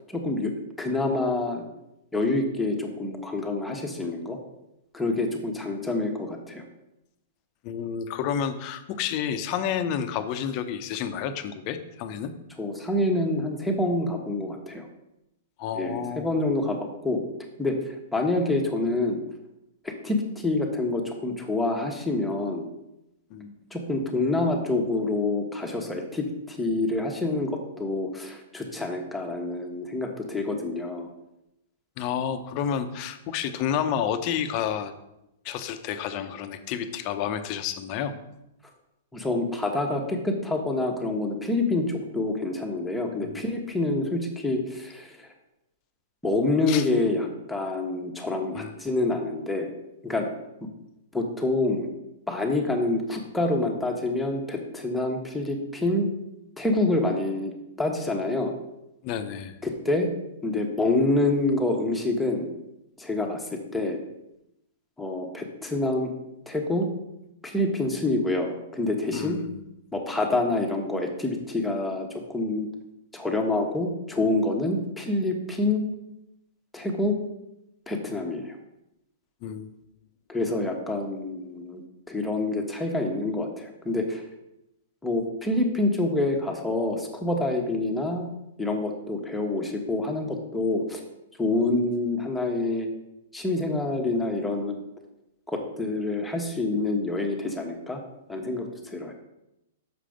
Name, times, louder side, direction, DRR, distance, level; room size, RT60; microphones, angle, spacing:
voice 1, 0.1-0.5 0.8-1.7 2.1-4.4 4.9-6.6 12.6-14.9 15.7-17.2 17.6-19.2 19.8-22.7 23.7-31.1 39.1-45.3 46.2-49.7 50.0-50.3 51.1-51.9 52.3-56.1 56.6-57.5 57.8-58.5 59.6-60.1 60.4-62.5 63.0-64.0 65.0-66.1 66.5-66.9 67.4-69.4 69.9-72.7 73.1-75.8 76.7-77.1 77.9-78.6 80.3-81.8 82.1-84.2 85.0-88.3 88.6-91.0 91.4-92.9 93.3-94.7 95.5-98.0 98.3-99.1, left 2 dB, 5° left, 1 dB, 1.3 m, -27 dB
voice 2, 7.6-12.3 15.6-16.3 23.3-23.6 32.0-34.9 35.4-38.1 43.2-43.4 46.7-46.8 48.5-48.7 59.0-59.6 69.1-69.6 79.4-79.7, left 8 dB, 40° left, 9 dB, 0.8 m, -30 dB
6.8 x 5.0 x 5.2 m, 0.88 s
hypercardioid pair, 130°, 0 cm